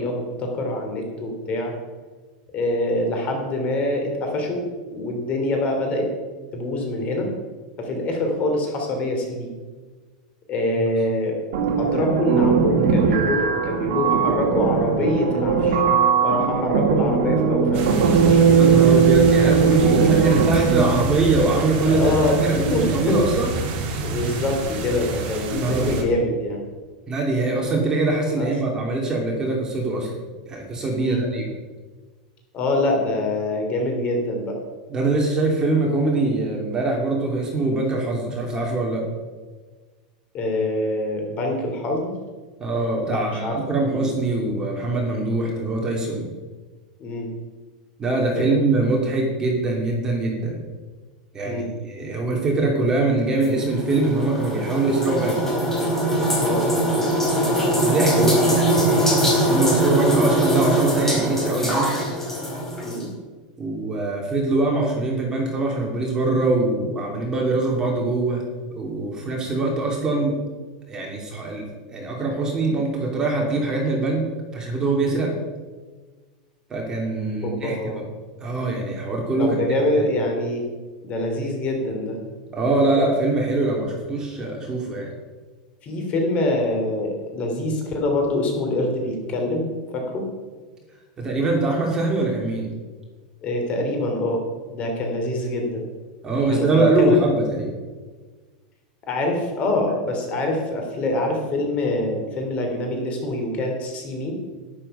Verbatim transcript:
وابتكر على النت وبتاع، آآ لحد ما اتقفشوا والدنيا بقى بدأت تبوظ من هنا، ففي الآخر خالص حصل إيه يا سيدي، آآ أدركوا إن عمهم كان بيقول كان بيقول حرّكوا عربية العفش، فراحوا حرّكوا العربية في الأول وفي الآخر يا نهار أبيض! يعني عرفوا يشيلوا تحت العربية وعملوا كل ده في الآخر أنتم مش موجودة أصلًا؟ بالضبط كده، فكان في فيلم جامد يعني. لأ دي هي أصلًا كده كده حاسس إن هي بس. ما اتعملتش قبل كده قصته أصلًا، يعني قصة جديدة تقريبًا. آه لأ ده جامد جدًا بقى. ده أنا لسه شايف فيلم كوميدي امبارح برضه اسمه بنك الحظ، مش عارف عارفه والّا لأ؟ آآ بنك الحظ؟ آه لأ بتاع مش عارفه. أكرم حسني ومحمد ممدوح اللي هو تايسون. إمم. ده ده آآ فيلم مضحك جدًا، جدًا، جدًا. يعني إمم. هو الفكرة كلها من جاية من اسم الفيلم إن هم كانوا بيحاولوا يسرقوا بنك. ضحك بقى. هم مسكوا الراجل أصلًا ده عشان إيه يسرقوا البنك. إمم. وفضلوا بقى محشورين في البنك طبعًا عشان البوليس برّه وعمالين بقى بيرازوا في بعض جوّه، وفي نفس الوقت أصلًا يعني صح ال يعني أكرم حسني مامته كانت رايحة تجيب حاجات من البنك فشافته وهو بيسرق. فكان ضحك أوبا! بقى. آه يعني الحوار كله طب كان ده جامد ضحك. يعني ده لذيذ جدًا ده. آه لا، لأ فيلم حلو لو ما شفتوش شوفه يعني. في فيلم لذيذ كده برضه اسمه القرد بيتكلم، فاكره؟ ده تقريبًا بتاع أحمد فهمي والّا كان مين؟ آآ تقريبًا آه، ده كان لذيذ جدًا. آه بس كان ده بقى له بيتكلم حبة تقريبًا. عارف آه، بس عارف أفلا عارف فيلم الفيلم الأجنبي اللي اسمه You Can't See Me؟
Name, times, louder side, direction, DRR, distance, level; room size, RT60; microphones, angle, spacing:
voice 1, 0.0-1.7 2.5-4.6 4.9-6.1 6.5-7.3 7.8-9.5 10.5-11.4 11.8-15.8 16.2-20.1 21.8-23.2 24.0-26.6 28.3-28.5 31.0-31.2 32.5-34.6 40.3-42.1 43.0-43.6 43.9-44.0 47.0-47.3 48.3-48.6 51.4-51.7 56.4-56.7 62.8-63.1 70.1-70.3 75.1-75.3 77.4-78.0 79.4-80.6 81.0-82.2 85.8-90.3 93.4-94.4 94.7-95.8 96.5-97.2 99.1-104.4, left 1 dB, 30° left, 2 dB, 3.2 m, -25 dB
sound 1, 11.5-21.1, right 6 dB, 60° right, 2.5 m, -19 dB
sound 2, 17.7-26.0, right 3 dB, 40° right, 2.7 m, -27 dB
voice 2, 18.5-23.6 25.5-26.1 27.1-30.2 30.5-31.5 34.9-39.1 42.6-46.3 48.0-50.6 51.3-55.4 57.8-61.9 63.6-68.4 68.7-70.3 70.9-74.2 74.5-75.3 76.7-78.0 78.4-79.6 82.5-85.1 91.2-92.7 96.2-97.7, right 2 dB, 15° right, -1 dB, 2.8 m, -23 dB
sound 3, 53.4-63.0, right 1 dB, 10° left, 4.1 m, -21 dB
11.5 x 11.0 x 5.5 m, 1.4 s
supercardioid pair, 150°, 4 cm